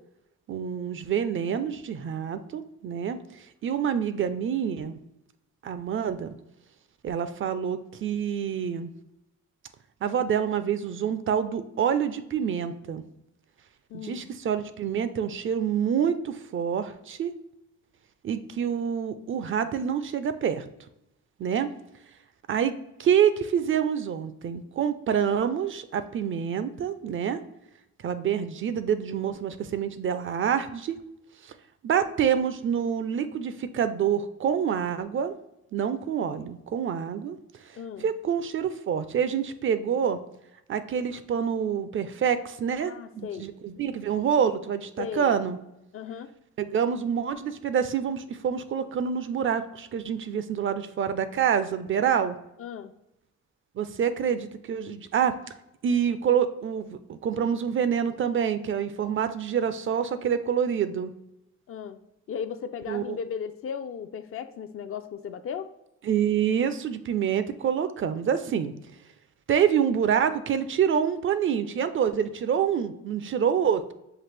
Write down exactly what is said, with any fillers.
uns venenos de rato, né? E uma amiga minha, Amanda, ela falou que a avó dela uma vez usou um tal do óleo de pimenta. Diz que esse óleo de pimenta tem um cheiro muito forte e que o, o rato ele não chega perto, né? Aí, o que que fizemos ontem? Compramos a pimenta, né? Aquela bem ardida, dedo de moça, mas que a semente dela arde. Batemos no liquidificador com água, não com óleo, com água. Hum. Ficou um cheiro forte. Aí a gente pegou aqueles pano Perfex, né? Ah, de cozinha, que vem um rolo, tu vai destacando. Uhum. Pegamos um monte desse pedacinho vamos, e fomos colocando nos buracos que a gente via assim do lado de fora da casa, do beiral. Uhum. Você acredita que hoje... Ah, e colo... o... compramos um veneno também, que é em formato de girassol, só que ele é colorido. Uhum. E aí você pegava o... e embebedeceu o Perfex nesse negócio que você bateu? Isso, de pimenta, e colocamos. Assim, teve um buraco que ele tirou um paninho, tinha dois, ele tirou um, não tirou o outro.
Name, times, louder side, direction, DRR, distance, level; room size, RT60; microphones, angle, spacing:
voice 1, 0.5-3.2 3.6-5.0 5.6-6.3 7.0-8.9 10.0-13.0 14.0-17.3 18.2-20.6 21.4-21.7 22.5-22.7 23.0-27.4 28.0-31.0 31.8-35.3 35.7-37.4 38.0-40.2 40.7-45.6 46.6-52.3 53.8-55.3 55.8-61.1 62.9-63.2 66.0-68.7 69.5-73.9, right 8 dB, 45° right, 11 dB, 0.4 m, -27 dB
voice 2, 13.9-14.2 37.8-38.1 42.8-43.5 45.0-45.4 45.9-46.3 52.6-52.9 61.7-62.0 62.3-65.7, left 7 dB, 45° left, 9 dB, 0.4 m, -36 dB
5.9 x 2.5 x 3.2 m, 0.85 s
cardioid pair, 90°, 30 cm